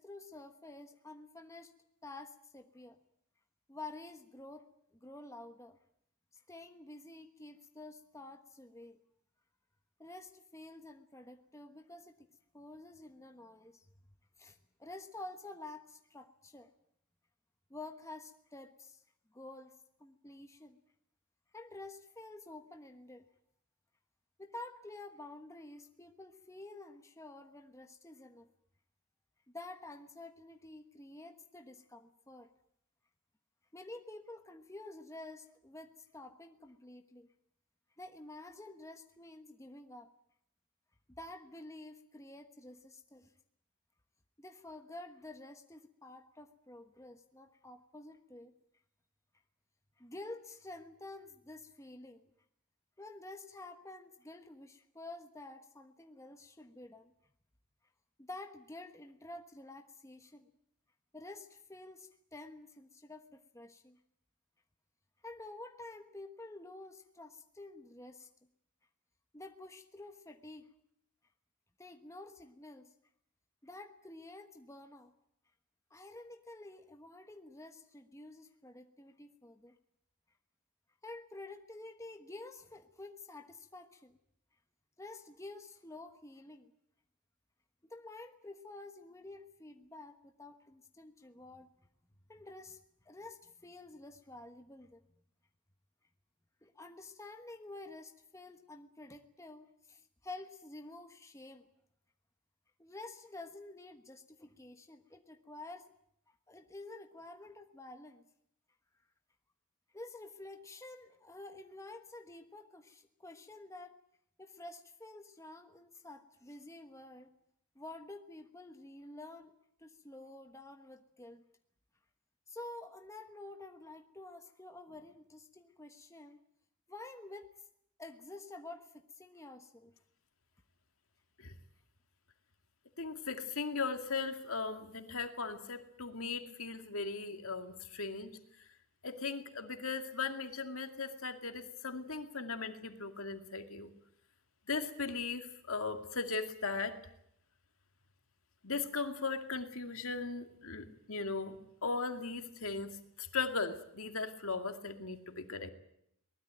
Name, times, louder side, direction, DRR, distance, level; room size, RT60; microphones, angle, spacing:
voice 1, 0.0-1.7 2.0-3.0 3.7-4.7 4.9-5.8 6.3-9.0 10.0-12.3 12.5-13.9 14.4-16.7 17.7-19.0 19.3-20.8 21.5-23.2 24.4-28.5 29.5-32.5 33.7-37.3 38.0-40.1 41.2-43.3 44.4-48.5 50.0-52.3 53.0-57.1 58.2-60.5 61.1-64.0 65.2-68.3 69.3-70.7 71.8-72.9 73.6-75.1 75.9-79.8 81.0-84.2 85.0-86.7 87.9-91.7 92.3-92.8 93.0-95.0 96.6-101.7 102.8-105.9 106.5-108.2 109.9-114.0 114.4-117.3 117.7-119.5 119.8-121.4 122.5-126.4 126.9-127.5 128.0-129.9, left 2 dB, 15° left, 6 dB, 1.2 m, -50 dB
voice 2, 133.0-138.4 139.0-143.9 144.7-147.0 148.6-155.7, left 4 dB, 70° left, 6 dB, 2.4 m, -38 dB
22.5 x 20.0 x 9.0 m, 0.73 s
head